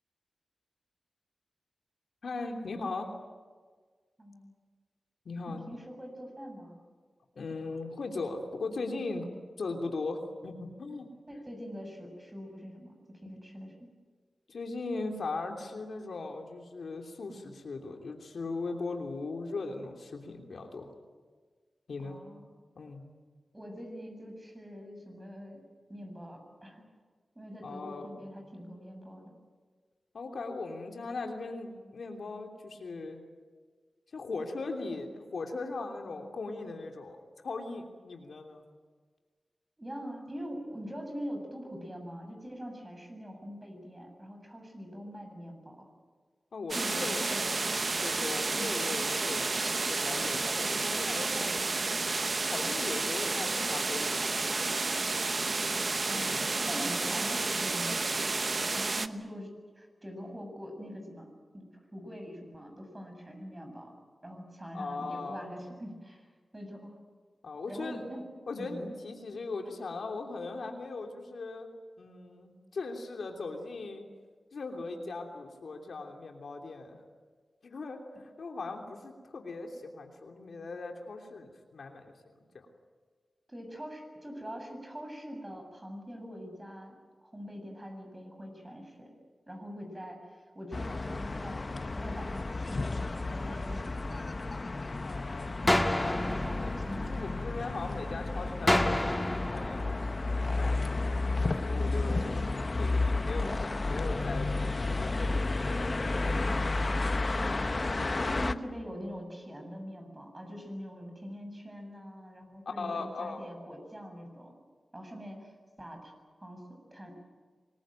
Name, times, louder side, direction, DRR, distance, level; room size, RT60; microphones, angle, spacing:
voice 1, 2.2-3.1 5.2-5.7 7.3-9.3 9.6-11.1 14.5-20.9 21.9-22.2 22.8-23.0 27.6-28.1 30.1-33.2 34.1-37.2 37.4-38.6 46.5-47.2 48.0-49.5 49.8-52.2 52.4-54.3 56.2-56.4 64.7-65.5 67.4-68.0 68.5-71.7 72.0-74.0 74.5-77.0 77.6-82.1 82.5-82.7 95.0-95.5 95.8-100.9 101.6-102.5 102.8-106.2 112.8-113.4, left 3 dB, 80° left, 3 dB, 3.1 m, -39 dB
voice 2, 4.2-4.5 5.5-6.8 11.3-13.7 22.0-22.5 23.5-25.6 25.9-26.9 27.4-29.3 39.8-45.9 46.7-47.6 48.6-48.8 56.0-58.4 58.7-61.3 61.5-63.9 64.2-66.9 67.7-68.3 68.6-68.9 83.5-86.9 87.2-89.1 89.5-91.6 92.0-94.2 96.3-96.6 96.9-97.1 102.0-102.4 103.4-103.8 108.2-114.6 114.9-115.5 115.8-116.1 116.4-117.2, equal, 20° right, 4 dB, 7.4 m, -43 dB
sound 1, 46.7-59.1, right 3 dB, 50° right, 1.0 m, -31 dB
sound 2, 90.7-108.5, left 3 dB, 40° left, 1.0 m, -32 dB
sound 3, 95.7-97.7 98.7-100.7, left 1 dB, 15° left, 1.5 m, -30 dB
25.5 x 21.5 x 9.1 m, 1.5 s
cardioid pair, 65°, 0 cm